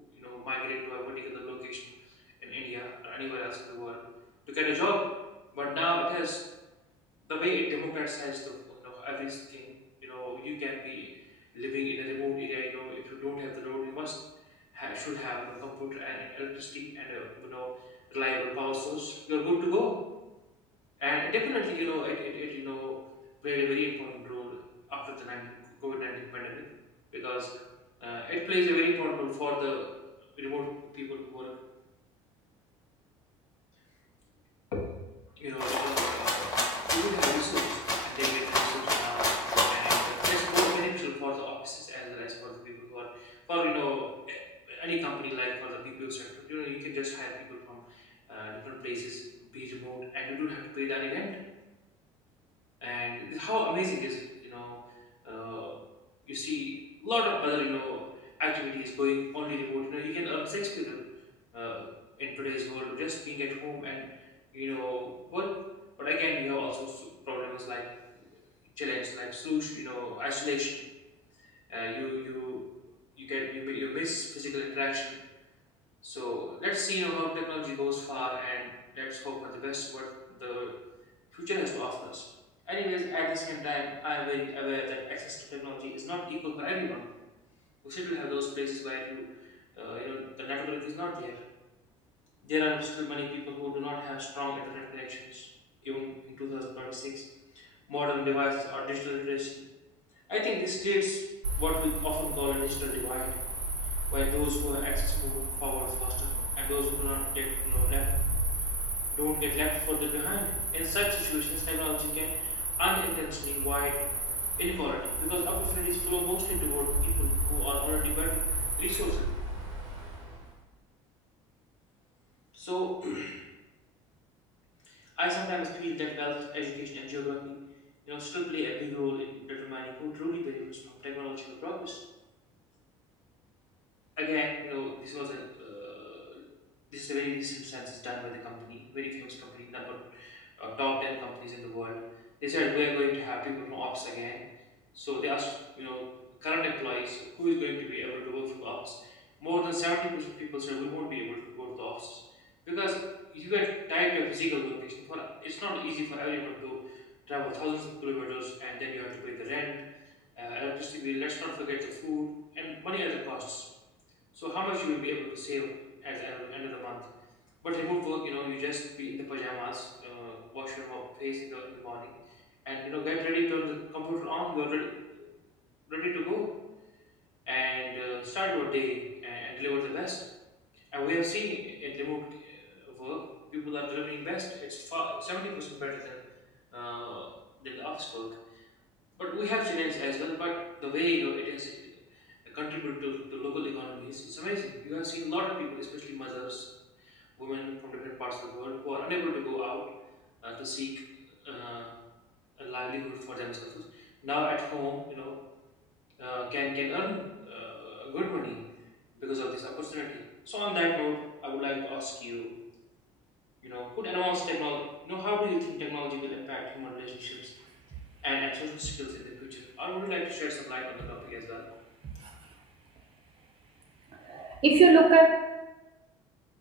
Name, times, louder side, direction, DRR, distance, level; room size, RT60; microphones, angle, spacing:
voice 1, 0.2-2.2 2.4-4.0 4.5-5.0 5.5-6.4 7.3-9.7 10.0-14.2 14.7-19.9 21.0-23.0 23.4-24.6 24.9-26.6 27.1-27.5 28.0-29.9 30.4-30.7 30.9-31.5 34.7-34.9 35.4-36.6 36.9-44.4 44.7-49.2 49.5-51.3 52.8-54.8 55.2-55.7 56.3-61.0 61.5-61.9 62.2-65.5 66.0-67.8 68.8-70.8 71.4-72.7 73.2-75.2 76.0-80.1 80.4-80.7 81.3-82.3 82.7-87.0 87.8-91.4 92.4-95.5 95.8-96.1 96.4-97.2 97.5-99.6 100.3-101.2 101.6-103.3 104.1-108.0 109.1-114.0 114.6-119.2 122.5-123.5 124.9-127.6 128.1-132.0 134.2-136.6 136.9-142.0 142.4-144.6 144.9-146.0 146.4-153.0 153.3-159.8 160.4-162.3 162.5-163.7 164.3-167.0 167.6-175.3 175.9-176.5 177.5-180.2 180.9-183.2 183.5-186.2 186.7-187.3 187.6-188.3 188.5-188.6 189.2-196.7 197.0-199.8 200.4-200.9 201.4-201.9 202.6-205.4 206.2-208.6 209.2-212.5 213.6-217.5 218.2-221.6, left 2 dB, 80° left, -3 dB, 0.7 m, -34 dB
Rattle (instrument), 35.6-40.8, left 1 dB, 20° left, 0.8 m, -29 dB
Cricket, 101.4-120.4, right 2 dB, 85° right, 0.8 m, -32 dB
voice 2, 224.2-225.2, right 4 dB, 35° right, 3 dB, 0.5 m, -20 dB
4.2 x 2.0 x 3.7 m, 1.0 s
figure-of-eight pair, 60°, 16 cm